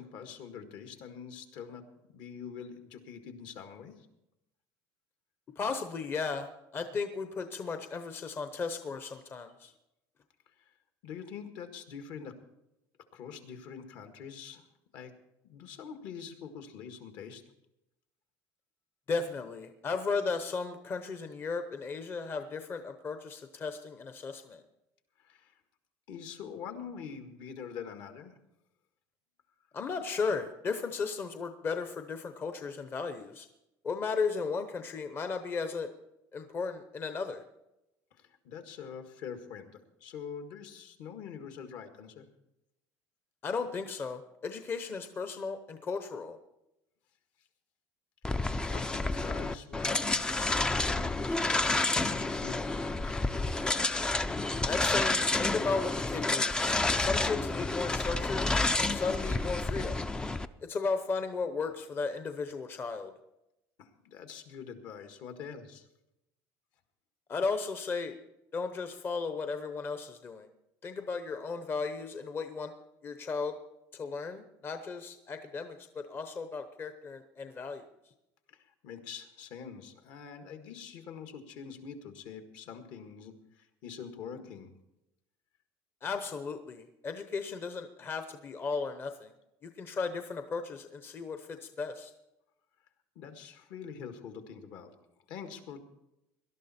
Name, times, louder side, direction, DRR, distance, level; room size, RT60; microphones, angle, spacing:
voice 1, 0.0-1.9 2.1-4.1 10.5-10.7 11.0-12.4 13.1-14.7 14.9-15.1 15.4-17.4 25.2-25.6 26.1-28.4 38.2-42.3 48.4-53.2 63.8-65.9 78.5-84.8 93.2-94.9 95.3-95.8, left 7 dB, 65° left, 7 dB, 1.7 m, -45 dB
voice 2, 5.6-9.7 19.1-24.6 29.7-33.5 33.8-35.9 36.3-37.4 43.4-46.4 54.6-58.5 58.9-60.0 60.6-63.1 67.3-68.2 68.5-70.5 70.8-72.7 73.0-73.5 73.9-77.8 86.0-89.3 89.6-92.1, left 4 dB, 30° left, 8 dB, 0.8 m, -35 dB
sound 1, 48.2-60.5, left 2 dB, 10° left, 0.4 m, -30 dB
18.5 x 12.0 x 4.3 m, 0.87 s
cardioid pair, 150°, 8 cm